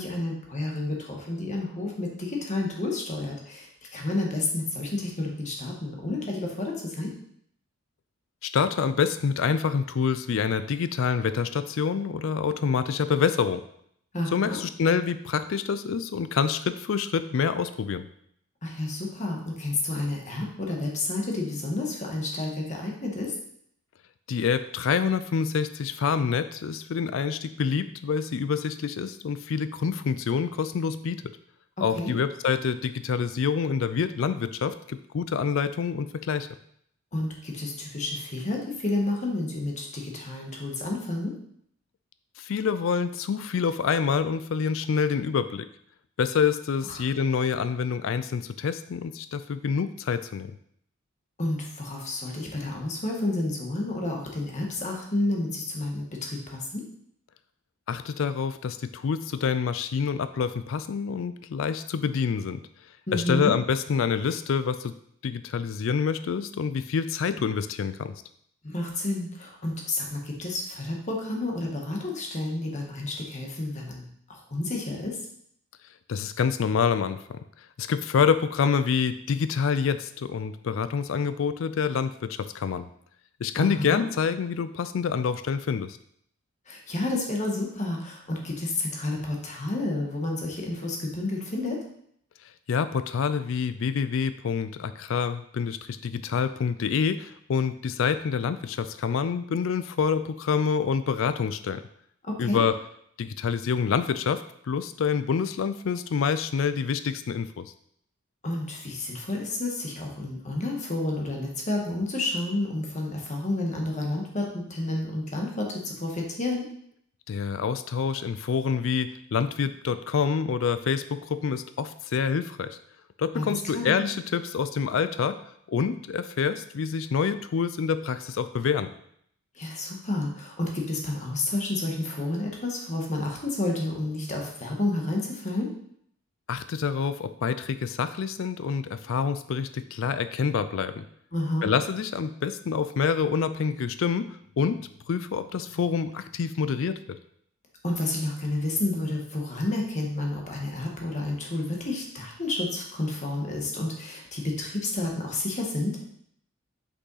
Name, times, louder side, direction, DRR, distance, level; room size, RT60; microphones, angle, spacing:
voice 1, 0.0-7.1 14.1-14.6 18.6-23.3 32.0-32.2 37.1-41.3 46.9-47.0 51.4-56.8 63.1-63.5 68.6-75.2 83.6-84.0 86.7-91.8 102.2-102.6 108.4-116.7 123.3-124.0 129.5-135.7 141.3-141.7 147.8-156.0, left 2 dB, 35° left, 0 dB, 1.4 m, -30 dB
voice 2, 8.4-13.6 14.3-18.0 24.3-31.2 31.8-36.5 42.4-45.7 46.2-50.6 57.9-62.6 63.1-64.9 65.2-68.1 76.1-77.4 77.8-82.9 83.4-86.0 92.7-101.8 102.4-102.7 103.2-107.7 117.3-122.8 123.2-125.4 125.7-128.9 136.5-141.1 141.6-147.2, left 6 dB, 65° left, 12 dB, 0.4 m, -27 dB
6.1 x 5.5 x 4.1 m, 0.68 s
head